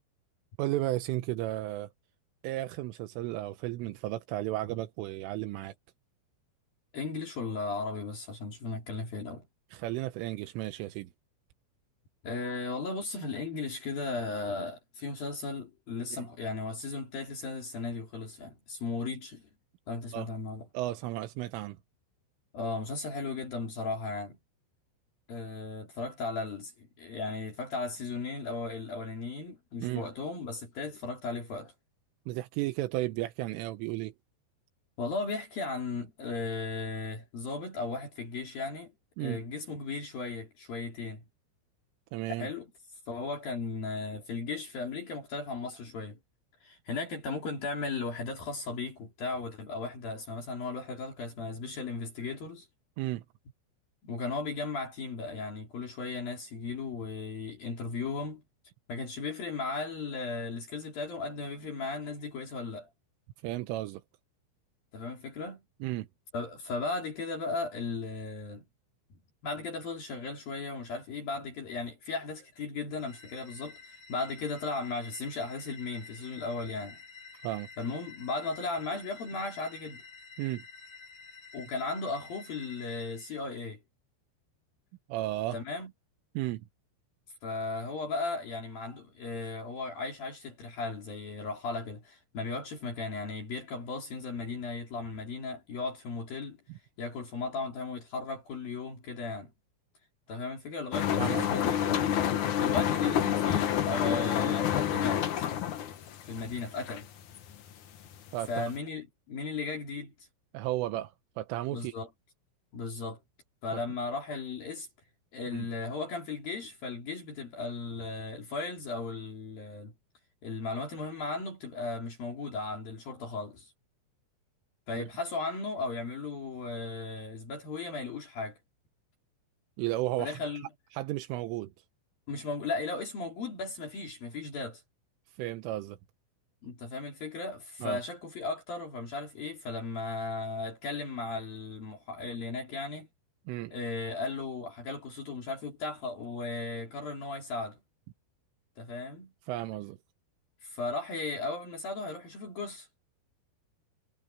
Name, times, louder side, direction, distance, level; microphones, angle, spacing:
voice 1, 0.6-1.9 2.4-5.7 9.7-11.1 20.1-20.3 20.8-21.8 29.8-30.0 32.3-34.1 39.2-39.4 42.1-42.5 53.0-53.2 63.4-64.0 65.8-66.1 77.4-77.7 80.4-80.7 85.1-85.6 86.4-86.6 96.7-96.8 101.2-101.5 108.3-108.7 110.5-111.9 115.5-115.7 125.0-125.1 129.8-130.4 130.9-131.7 135.4-136.0 137.8-138.0 143.5-143.7 149.5-150.0, right 16 dB, 85° right, 3.4 m, -33 dB
voice 2, 6.9-9.4 12.2-19.5 19.9-20.7 22.5-24.4 25.3-31.7 35.0-38.9 39.2-41.3 42.4-42.7 43.1-46.2 46.6-52.7 54.0-58.4 58.9-62.9 64.9-65.6 66.3-68.6 69.4-77.0 77.8-80.0 81.5-83.8 85.5-85.9 87.4-96.6 97.0-99.5 100.3-102.0 102.6-105.2 106.2-107.1 108.5-110.1 111.7-112.1 112.7-113.2 113.6-114.9 115.3-119.9 120.4-123.7 124.9-128.6 130.2-130.7 132.3-134.8 136.6-143.1 143.7-147.8 148.8-149.3 150.6-152.9, left 3 dB, 50° left, 4.7 m, -36 dB
sound 1, 72.9-83.4, left 5 dB, 30° left, 7.4 m, -50 dB
sound 2, 100.9-107.7 108.0-108.8, left 10 dB, 85° left, 1.7 m, -28 dB
omnidirectional pair, 5.8 m